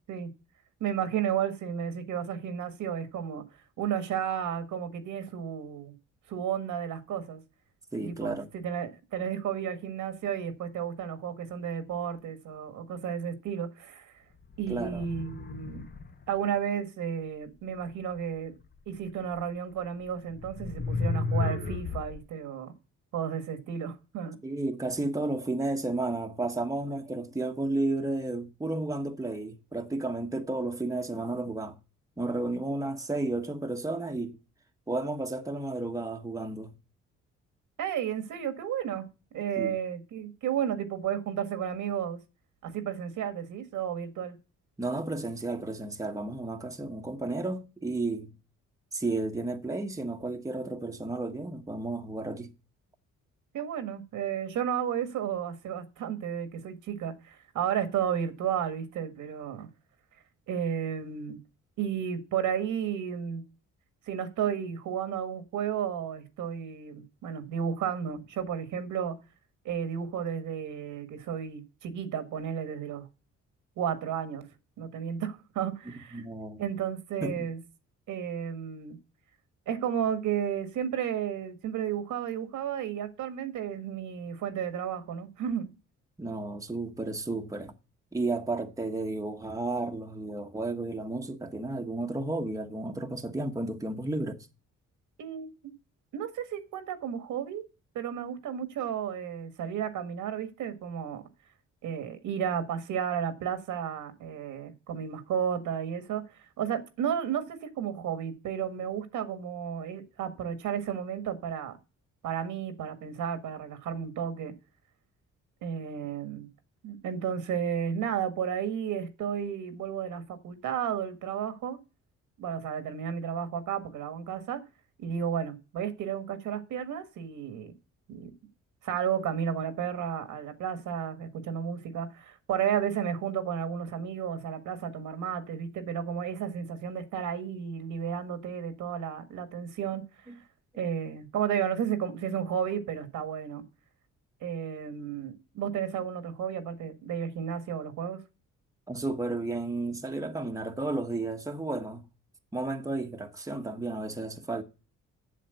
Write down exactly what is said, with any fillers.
Sí, me imagino igual si me decís que vas al gimnasio, es como uno ya como que tiene su, su onda de las cosas. Sí, Tipo, claro. si tenés, tenés de hobby ir al gimnasio y después te gustan los juegos que son de deportes o, o cosas de ese estilo. Claro. Y mm, alguna vez eh, me imagino que hiciste una reunión con amigos entonces y se pusieron a jugar al FIFA, ¿viste? O juegos de ese estilo. Sí, casi todos los fines de semana pasamos nuestros tiempos libres puro jugando Play. Prácticamente todos los fines de semana lo jugamos. Nos reunimos unas seis, ocho personas y podemos pasar hasta la madrugada jugando. ¡Ey! ¿En serio? ¡Qué bueno! Sí. Eh, qué, qué bueno, tipo, poder juntarse con amigos así presencial, decís, o virtual. No, no, presencial, presencial. Vamos a una casa de un compañero y si él tiene Play, si no cualquier otra persona lo tiene, nos podemos jugar aquí. Qué bueno. Eh, yo no hago eso hace bastante, desde que soy chica. Ahora es todo virtual, ¿viste? Pero... em, y por ahí, mm, si no estoy jugando algún juego, estoy, bueno, dibujando. Yo, por ejemplo, eh, dibujo desde que soy chiquita, ponele desde los cuatro años, no te miento. No. Entonces, em, es como que siempre, siempre dibujaba, dibujaba y actualmente es mi fuente de trabajo, ¿no? No, súper, súper. Y aparte de dibujar, los videojuegos y la música, ¿tienes algún otro hobby, algún otro pasatiempo en tus tiempos libres? Y no sé si cuenta como hobby, pero me gusta mucho eh, salir a caminar, ¿viste? Como eh, ir a pasear a la plaza eh, con mi mascota y eso. O sea, no, no sé si es como hobby, pero me gusta como eh, aprovechar ese momento para, para mí, para pensar, para relajarme un toque. Eh, entonces, nada, por ahí estoy, vuelvo de la facultad o del trabajo, bueno, o sea, de terminar mi trabajo acá porque lo hago en casa, y digo, bueno, voy a estirar un cacho las piernas y, y salgo, camino con la perra a la plaza, escuchando música. Por ahí a veces me junto con algunos amigos a la plaza a tomar mates, ¿viste? Pero como esa sensación de estar ahí liberándote de toda la, la tensión, eh, como te digo, no sé si, si es un hobby, pero está bueno. Em, ¿vos tenés algún otro hobby aparte de ir al gimnasio o los juegos? Ah, súper bien salir a caminar todos los días, eso es bueno. Momento de distracción también, a veces hace falta.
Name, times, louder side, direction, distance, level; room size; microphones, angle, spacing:
voice 1, 0.8-3.4 3.8-5.9 6.3-7.4 8.0-14.1 14.6-15.8 16.3-18.5 18.9-22.7 23.1-24.4 37.8-39.1 39.3-42.2 42.6-44.4 53.5-59.7 60.5-61.4 61.8-63.4 64.1-69.2 69.7-73.1 73.8-74.5 74.8-76.3 76.6-77.6 78.1-79.0 79.7-85.7 95.2-95.7 96.1-97.7 98.0-101.2 101.8-106.2 106.6-111.8 112.2-114.5 115.6-116.5 116.8-121.8 122.4-124.6 125.0-127.7 128.1-128.3 128.8-140.3 140.7-143.6 144.4-148.2, right 8 dB, 80° right, 1.7 m, -33 dB
voice 2, 7.9-8.5 14.7-15.1 24.4-31.8 32.2-34.4 34.9-36.7 39.6-39.7 44.8-48.4 48.9-52.5 76.1-76.6 77.2-77.5 86.2-87.7 88.1-94.4 140.3-140.4 148.9-152.0 152.5-154.6, right 2 dB, 10° right, 1.2 m, -32 dB
sound 1, 14.5-16.3 19.3-19.4 20.3-22.2, left 4 dB, 35° left, 0.9 m, -33 dB
7.6 x 7.4 x 6.7 m
cardioid pair, 90°, 30 cm